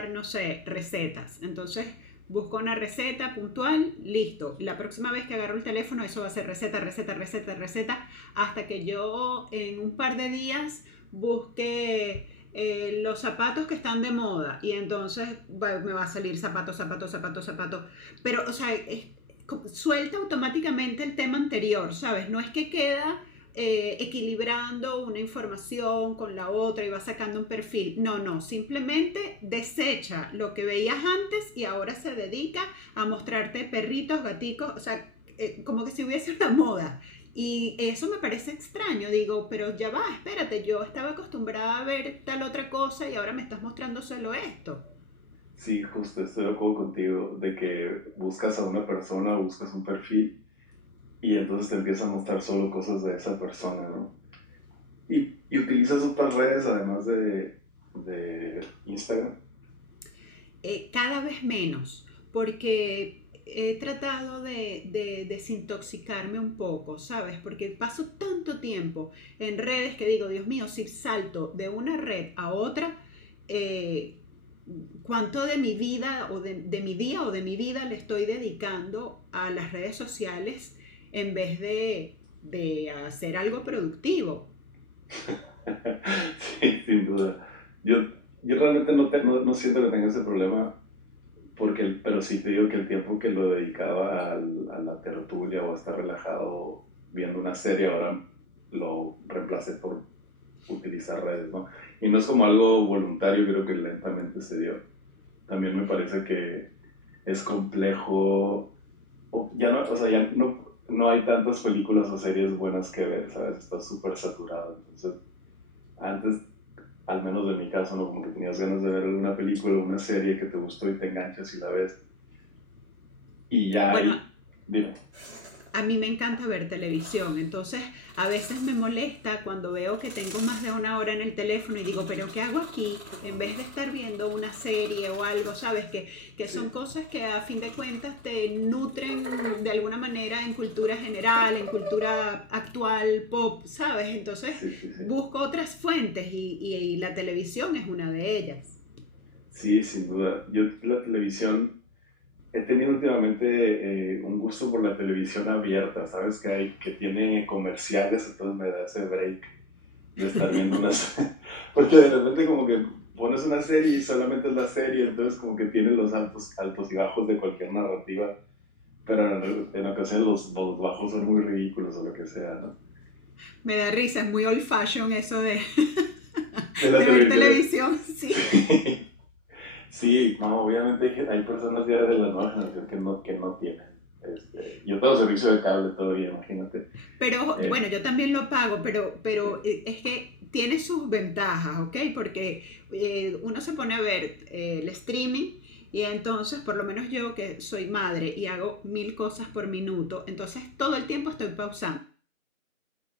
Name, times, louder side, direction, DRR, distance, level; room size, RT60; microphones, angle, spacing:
voice 1, 0.0-1.9 2.3-10.7 11.1-12.2 12.5-19.0 19.5-23.2 23.6-32.7 33.0-35.0 35.4-37.0 37.4-44.8 60.6-62.0 62.3-63.1 63.5-69.1 69.4-72.9 73.5-74.1 74.7-80.6 81.1-82.1 82.4-84.4 123.9-124.2 125.7-127.9 128.2-148.6 160.2-160.8 165.1-165.2 173.4-178.4 186.9-190.2 190.5-195.5 195.9-202.0, left 4 dB, 85° left, 6 dB, 0.9 m, -29 dB
voice 2, 45.6-50.3 51.2-54.1 55.1-57.5 57.9-59.3 85.1-88.1 88.4-90.7 91.6-96.7 97.1-98.2 98.7-100.0 100.7-104.8 105.5-106.6 107.3-108.6 109.3-110.5 110.9-114.7 115.0-115.1 116.0-116.4 117.1-121.9 123.5-124.2 124.7-125.0 136.5-136.7 144.6-145.1 149.5-151.7 152.5-159.3 160.2-168.3 169.1-172.7 176.8-177.6 178.3-179.0 179.5-183.9 184.2-186.8 187.6-187.7 189.4-189.5, left 2 dB, 40° left, -3 dB, 1.4 m, -26 dB
sound 1, 125.1-125.8 126.8-127.5 128.0-129.2 129.7-136.0 136.5-142.2, equal, 50° right, 0.7 m, -42 dB
3.6 x 3.5 x 2.7 m, 0.35 s
figure-of-eight pair, 175°, 42 cm